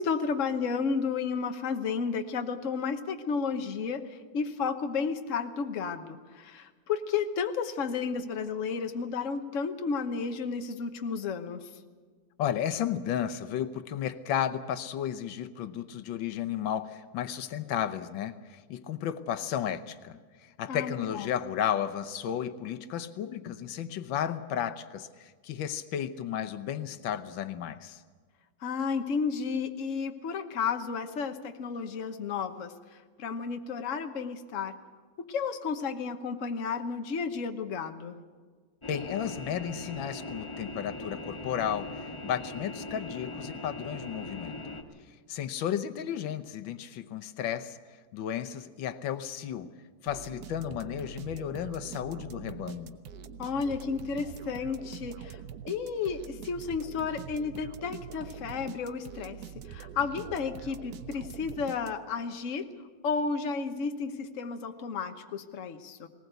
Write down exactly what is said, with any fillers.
Estou trabalhando em uma fazenda que adotou mais tecnologia e foca o bem-estar do gado. Por que tantas fazendas brasileiras mudaram tanto o manejo nesses últimos anos? Olha, essa mudança veio porque o mercado passou a exigir produtos de origem animal mais sustentáveis, né? E com preocupação ética. A Ah, tecnologia legal. rural avançou e políticas públicas incentivaram práticas que respeitam mais o bem-estar dos animais. Ah, entendi. E por acaso essas tecnologias novas para monitorar o bem-estar, o que elas conseguem acompanhar no dia a dia do gado? Bem, elas medem sinais como temperatura corporal, batimentos cardíacos e padrões de movimento. Sensores inteligentes identificam estresse, doenças e até o cio, facilitando o manejo e melhorando a saúde do rebanho. Olha, que interessante. E se o sensor ele detecta febre ou estresse, alguém da equipe precisa agir ou já existem sistemas automáticos para isso?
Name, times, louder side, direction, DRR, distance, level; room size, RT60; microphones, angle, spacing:
voice 1, 0.0-11.7 20.7-21.3 28.6-32.7 33.2-34.8 35.2-38.2 53.4-55.4 55.7-59.4 59.7-62.7 63.0-66.1, left 5 dB, 45° left, 7 dB, 1.3 m, -32 dB
voice 2, 12.4-28.0 38.9-44.6 45.3-47.8 48.1-49.7 50.0-53.0, left 9 dB, 85° left, 12 dB, 1.6 m, -33 dB
sound 1, 38.8-44.8, left 2 dB, 15° left, 1.4 m, -40 dB
sound 2, 50.1-62.3, right 8 dB, 60° right, 1.3 m, -44 dB
19.5 x 19.0 x 8.1 m, 1.5 s
omnidirectional pair, 2.0 m